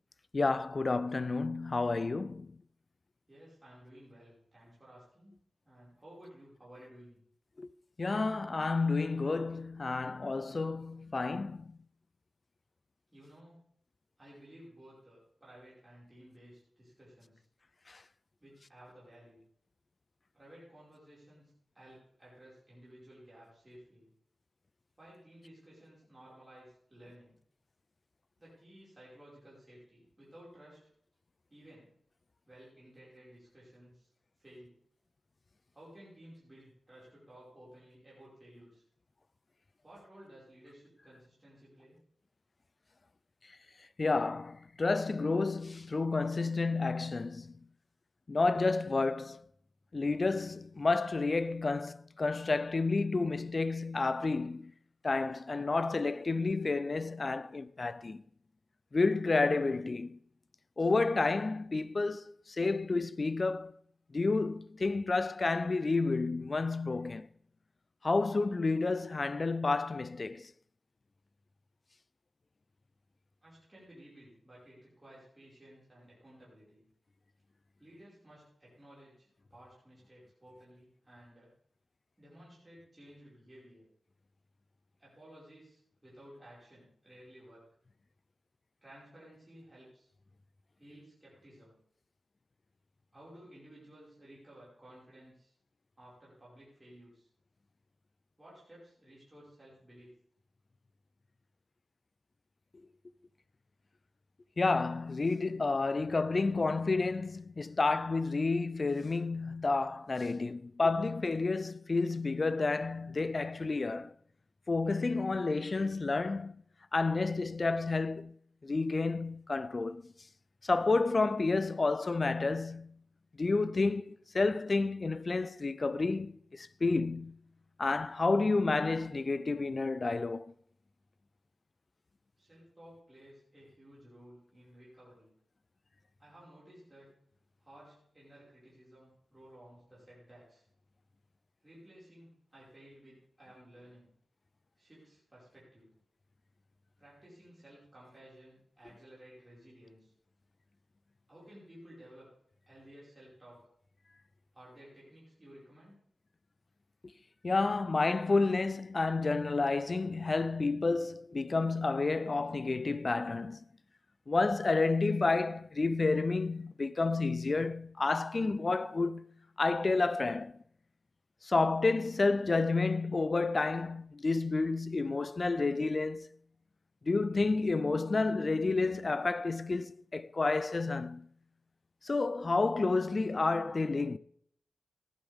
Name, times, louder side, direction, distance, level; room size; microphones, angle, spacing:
voice 1, 0.3-2.5 7.6-7.7 8.0-11.8 17.9-18.0 44.0-47.6 48.3-49.4 49.9-54.7 55.0-58.2 58.9-60.2 60.8-63.7 64.1-67.3 68.0-70.5 104.6-114.1 114.7-116.6 116.9-118.4 118.6-120.1 120.6-123.0 123.4-127.4 127.8-130.5 157.4-163.6 164.3-169.3 169.6-170.5 171.4-176.3 177.0-181.3 182.0-184.2, left 3 dB, 35° left, 0.4 m, -30 dB
voice 2, 3.3-5.3 5.6-7.2 13.1-13.6 14.2-17.4 18.4-19.4 20.3-24.1 25.0-27.3 28.4-30.9 31.5-31.9 32.5-34.1 34.4-34.8 35.7-38.8 39.8-42.0 73.4-76.8 77.8-81.5 82.2-83.9 85.0-87.6 88.8-90.1 90.8-91.7 93.1-95.5 96.0-97.3 98.4-100.1 132.4-135.3 136.2-137.1 137.6-140.6 141.6-144.1 144.8-145.9 147.0-150.1 151.3-152.3 152.7-153.7 154.5-156.0, equal, 20° right, 5.4 m, -55 dB
15.5 x 11.0 x 3.6 m
wide cardioid pair, 115°, 0 cm